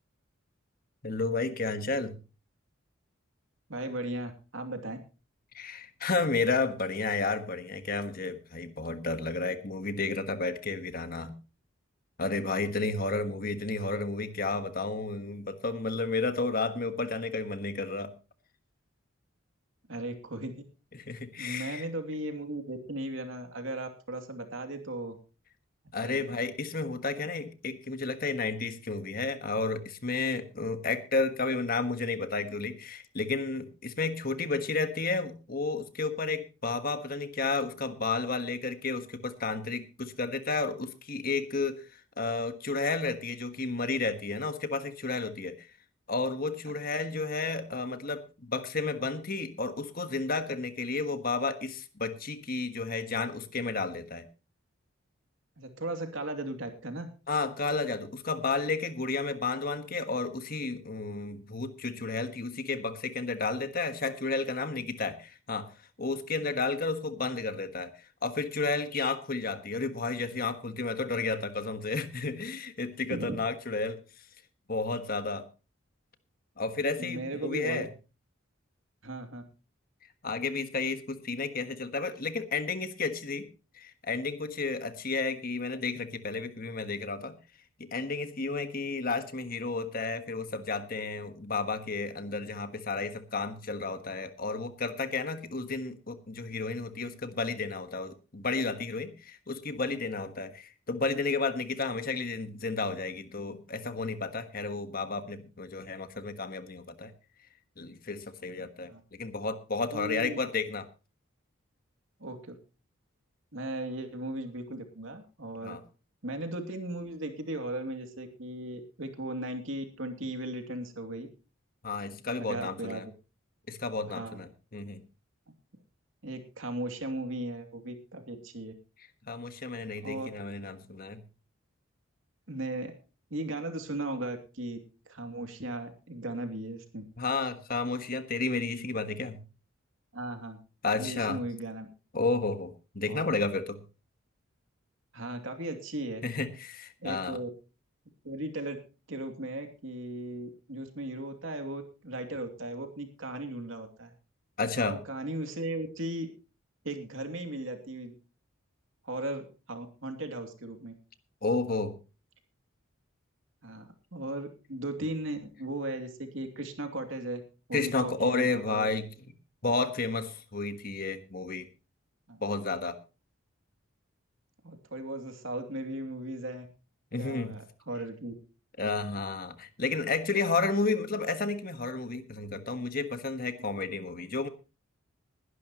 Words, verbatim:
Hello भाई, क्या हाल चाल। भाई बढ़िया। आप बताएं। हाँ, मेरा बढ़िया है यार, बढ़िया है क्या। मुझे भाई बहुत डर लग रहा है। एक मूवी देख रहा था बैठ के, वीराना। अरे भाई, इतनी हॉरर मूवी, इतनी हॉरर मूवी, क्या बताऊं। मतलब मतलब मेरा तो रात में ऊपर जाने का भी मन नहीं कर रहा। अरे कोई नहीं, मैंने तो अभी ये मूवी देखी नहीं भी है ना। अगर आप थोड़ा सा बता दे तो अच्छा अरे रहेगा। भाई, इसमें होता क्या ना, एक, एक मुझे लगता है नाइन्टीज की मूवी है, और इसमें एक्टर का भी नाम मुझे नहीं पता एक्चुअली। लेकिन इसमें एक छोटी बच्ची रहती है, वो उसके ऊपर एक बाबा पता नहीं क्या उसका बाल बाल लेकर के उसके ऊपर तांत्रिक कुछ कर देता है, और उसकी एक अ, चुड़ैल रहती है जो कि मरी रहती है ना, उसके पास एक चुड़ैल होती है। और वो चुड़ैल जो है अ, मतलब बक्से में बंद थी, और उसको जिंदा करने के लिए वो बाबा इस बच्ची की जो है जान उसके में डाल देता है। अच्छा, थोड़ा सा काला जादू टाइप का ना। हाँ, काला जादू, उसका बाल लेके गुड़िया में बांध बांध के, और उसी अम, भूत जो चुड़ैल थी उसी के बक्से के अंदर डाल देता है। शायद चुड़ैल का नाम निकिता है। हाँ, वो उसके अंदर डालकर उसको बंद कर देता है, और फिर चुड़ैल की आंख खुल जाती है। अरे भाई, जैसी आंख खुलती मैं तो डर गया था कसम से। इतनी खतरनाक चुड़ैल, बहुत ज्यादा। और फिर ऐसी मेरे को मूवी भी है। बहुत। हाँ हाँ। आगे भी इसका यही कुछ सीन है कैसे चलता है, बट लेकिन एंडिंग इसकी अच्छी थी। एंडिंग कुछ अच्छी है कि मैंने देख रखी है पहले भी, फिर भी मैं देख रहा था कि एंडिंग इसकी यूं है कि लास्ट में हीरो होता है, फिर वो सब जाते हैं बाबा के अंदर जहाँ पे सारा ये सब काम चल रहा होता है, और वो करता क्या है ना कि उस दिन वो जो हीरोइन होती है उसका बलि देना होता है। वो बड़ी हो जाती है हीरोइन, उसकी बलि देना होता है। तो बलि देने के बाद निकिता हमेशा के लिए जिन- जिंदा हो जाएगी, तो ऐसा हो नहीं पाता। खैर, वो बाबा अपने जो है मकसद में कामयाब नहीं हो पाता है। फिर सब सही हो जाता है, लेकिन बहुत बहुत हॉरर यार, एक बार देखना। ओके। मैं ये मूवीज बिल्कुल देखूंगा। और हाँ मैंने दो तीन मूवीज देखी थी हॉरर में, जैसे कि एक वो नाइनटी ट्वेंटी इविल रिटर्न्स हो गई। हाँ, इसका भी बहुत अगर नाम आपको सुना याद है। हो। इसका बहुत नाम सुना है। हाँ। हम्म हम्म। एक खामोशिया मूवी है, वो भी काफी अच्छी है। खामोशियाँ मैंने नहीं देखी ना, और मैंने नाम सुना है। ने ये गाना तो सुना होगा कि खामोशियां, एक गाना भी है इसमें। हाँ, खामोशियाँ तेरी मेरी, इसी की बात है क्या। हाँ हाँ। ये अच्छा। इसी मूवी का गाना। ओ हो हो देखना और पड़ेगा फिर तो। हाँ, काफी अच्छी है। एक हाँ स्टोरी टेलर के रूप में है कि जो उसमें हीरो होता है वो राइटर होता है, वो अपनी कहानी ढूंढ रहा होता है। अच्छा। और कहानी उसे उसी एक घर में ही मिल जाती है, हॉरर हॉन्टेड हाउस के रूप में। ओ हो। हाँ, और दो तीन वो है, जैसे कि कृष्णा कॉटेज है, वो भी कृष्णा को, काफी अरे हॉरर। भाई, बहुत फेमस हुई थी ये मूवी, बहुत ज्यादा। और थोड़ी बहुत साउथ में भी मूवीज हैं हॉरर की। अ, हाँ, लेकिन एक्चुअली हॉरर मूवी मतलब ऐसा नहीं कि मैं हॉरर मूवी पसंद करता हूँ, मुझे पसंद है कॉमेडी मूवी जो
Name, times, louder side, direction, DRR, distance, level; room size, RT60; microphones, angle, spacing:
voice 1, 1.0-2.2 5.5-11.4 12.2-18.1 20.9-21.8 25.9-45.7 46.1-54.3 57.3-65.7 66.0-67.9 68.2-74.0 74.7-75.5 76.6-77.9 80.2-83.5 83.7-87.4 87.8-107.1 107.8-110.9 115.6-115.8 121.8-123.1 123.7-125.0 129.3-131.2 137.2-139.4 140.8-141.4 142.1-143.8 146.2-147.4 154.6-155.0 161.4-162.0 167.7-169.1 169.6-171.7 172.4-173.0 177.1-177.6 178.8-184.5, left 3 dB, 45° left, 10 dB, 1.4 m, -32 dB
voice 2, 3.7-5.0 19.9-20.5 21.4-25.2 26.0-26.3 55.6-57.1 73.1-73.4 77.0-77.9 79.0-79.4 108.9-109.0 109.9-110.4 112.2-112.5 113.5-115.8 116.2-121.3 122.4-123.0 124.0-124.4 126.2-128.7 130.0-130.3 132.5-132.9 133.3-134.8 135.1-137.0 140.1-140.6 141.0-141.9 143.1-143.2 145.1-146.2 147.0-147.5 148.2-148.8 149.1-154.1 154.8-156.3 156.8-158.1 159.0-160.9 163.6-167.4 167.7-168.9 172.3-172.4 174.6-176.7 177.2-178.3, right 1 dB, 75° right, 6 dB, 2.8 m, -37 dB
20.5 x 11.5 x 3.0 m, 0.32 s
head